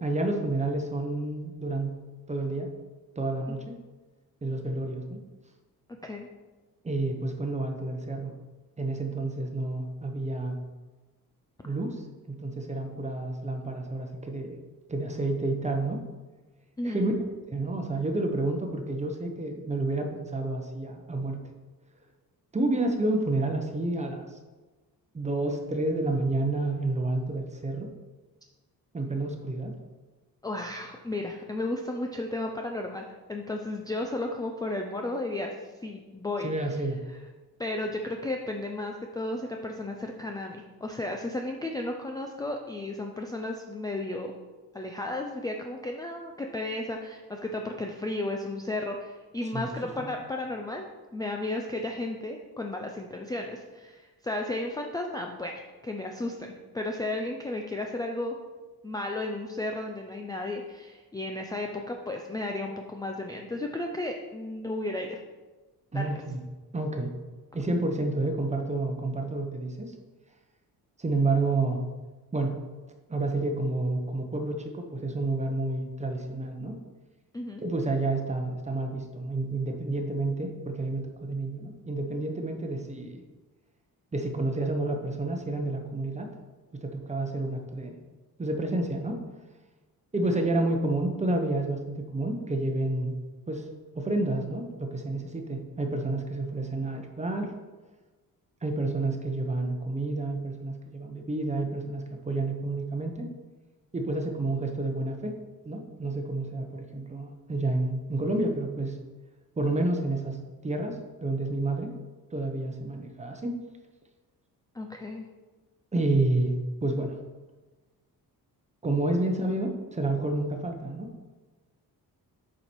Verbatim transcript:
Allá los funerales son durante todo el día, toda la noche, de los velorios, ¿no? Ok. Eh, pues fue en lo alto del cerro. En ese entonces no había luz, entonces eran puras lámparas, ahora sí que de, que de aceite y tal, ¿no? Mm. Genuinamente, ¿no? O sea, yo te lo pregunto porque yo sé que me lo hubiera pensado así a, a muerte. ¿Tú hubieras ido a un funeral así a las dos, tres de la mañana en lo alto del cerro, en plena oscuridad? Ua, mira, a mí me gusta mucho el tema paranormal, entonces yo solo como por el morbo diría, sí, voy. Sí, así. Pero yo creo que depende más que todo si la persona es cercana a mí. O sea, si es alguien que yo no conozco y son personas medio alejadas, diría como que no, qué pereza, más que todo porque el frío es un cerro. Y Sí, más que sí, lo sí. para- paranormal, me da miedo es que haya gente con malas intenciones. O sea, si hay un fantasma, bueno, que me asusten. Pero si hay alguien que me quiere hacer algo malo en un cerro donde no hay nadie, y en esa época, pues me daría un poco más de miedo. Entonces yo creo que no hubiera ido, tal Ok, vez. ok. Y cien por ciento, ¿eh? Comparto, comparto lo que dices. Sin embargo, bueno, ahora sí que como, como pueblo chico, pues es un lugar muy tradicional, ¿no? Ujú. Que pues allá está, está mal visto, ¿no? Independientemente, porque a mí me tocó de niño, ¿no? Independientemente de si, de si conocías o no a la persona, si eran de la comunidad, pues te tocaba hacer un acto de, pues de presencia, ¿no? Y pues allá era muy común, todavía es bastante común, que lleven pues ofrendas, ¿no? Lo que se necesite. Hay personas que se ofrecen a ayudar, hay personas que llevan comida, hay personas que llevan bebida, hay personas que apoyan económicamente y pues hace como un gesto de buena fe, ¿no? No sé cómo sea, por ejemplo, allá en, en Colombia, pero pues por lo menos en esas tierras donde es mi madre, todavía se maneja así. Ok. Y pues bueno, como es bien sabido, pues el alcohol nunca falta, ¿no?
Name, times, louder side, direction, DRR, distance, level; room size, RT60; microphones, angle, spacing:
voice 1, 0.0-2.0 2.3-2.7 3.2-3.7 4.4-5.2 6.8-8.3 8.8-10.6 11.7-12.0 12.3-14.5 14.9-16.0 16.8-17.1 17.5-21.4 22.5-24.3 25.1-27.9 28.9-29.7 36.4-37.0 49.5-49.7 50.0-50.1 65.9-66.4 66.7-67.1 67.5-69.9 71.0-71.8 72.3-72.5 73.1-76.7 77.6-83.2 84.1-86.3 86.7-88.0 88.4-89.2 90.1-93.2 93.5-93.7 94.0-97.5 98.6-103.3 103.9-105.3 105.6-108.9 109.6-111.9 112.3-113.6 115.9-117.2 118.8-121.1, right 2 dB, 20° right, 4 dB, 0.9 m, -29 dB
voice 2, 30.4-36.5 37.6-44.3 44.7-58.4 58.8-65.2 65.9-66.1 77.3-77.6 114.7-115.3, left 2 dB, 10° left, 2 dB, 0.4 m, -34 dB
6.9 x 4.9 x 4.5 m, 1.3 s
cardioid pair, 120°, 37 cm